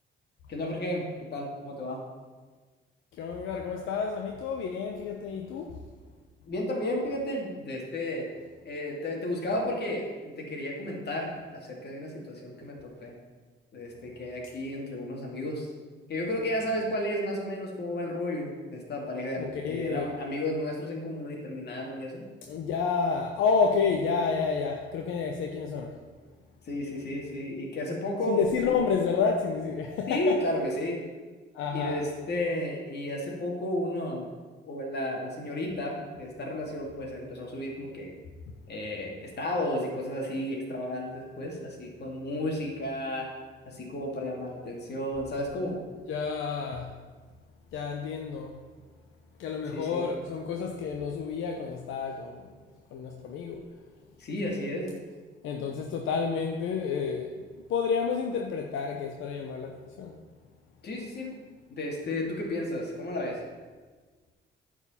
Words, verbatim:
¿Qué onda, Jorge? ¿Qué tal? ¿Cómo te va? ¿Qué onda, Edgar? ¿Cómo estás? A mí todo bien, fíjate. ¿Y tú? Bien también, fíjate, de este, eh, te, te buscaba porque te quería comentar acerca de una situación que me topé, de este, que hay aquí entre unos amigos, que yo creo que ya sabes cuál es, más o menos cómo va el rollo de esta pareja, Ok. que eran amigos nuestros en común y terminaron y eso. Ya. Oh, ok, ya, ya, ya. Creo que sé quiénes son. Sí, sí, sí, sí, y que hace Sin poco, decir nombres, ¿verdad? Sin decir. sí, claro que sí. Y, Ajá. este, y hace poco uno, o la, la señorita de esta relación, pues empezó a subir como que eh, estados y cosas así extravagantes, pues así con música, así como para llamar la atención, ¿sabes cómo? Ya. Ya entiendo. Que a lo Sí, mejor sí, son cosas que no subía cuando estaba con, con nuestro amigo. sí, así es. Entonces, totalmente. eh, podríamos interpretar que es para llamar la atención. Sí, sí, sí. De este, ¿tú qué piensas? ¿Cómo la ves?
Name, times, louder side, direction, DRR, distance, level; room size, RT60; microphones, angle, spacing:
voice 1, 0.5-2.0 6.5-8.3 8.6-13.1 13.7-15.7 16.1-22.2 26.6-28.8 30.1-31.0 31.7-34.3 34.7-38.1 38.7-43.3 43.6-45.8 49.7-50.1 54.2-54.9 60.8-61.3 61.7-63.4, left 1 dB, 55° left, -1 dB, 2.6 m, -33 dB
voice 2, 3.2-5.7 19.4-20.1 22.5-25.9 28.3-30.4 31.5-32.0 46.1-46.9 47.7-48.6 49.4-52.4 52.9-53.6 55.4-57.3 57.7-59.7 60.0-60.1, left 5 dB, 85° left, 2 dB, 0.9 m, -29 dB
9.5 x 5.0 x 7.2 m, 1.4 s
cardioid pair, 90°, 20 cm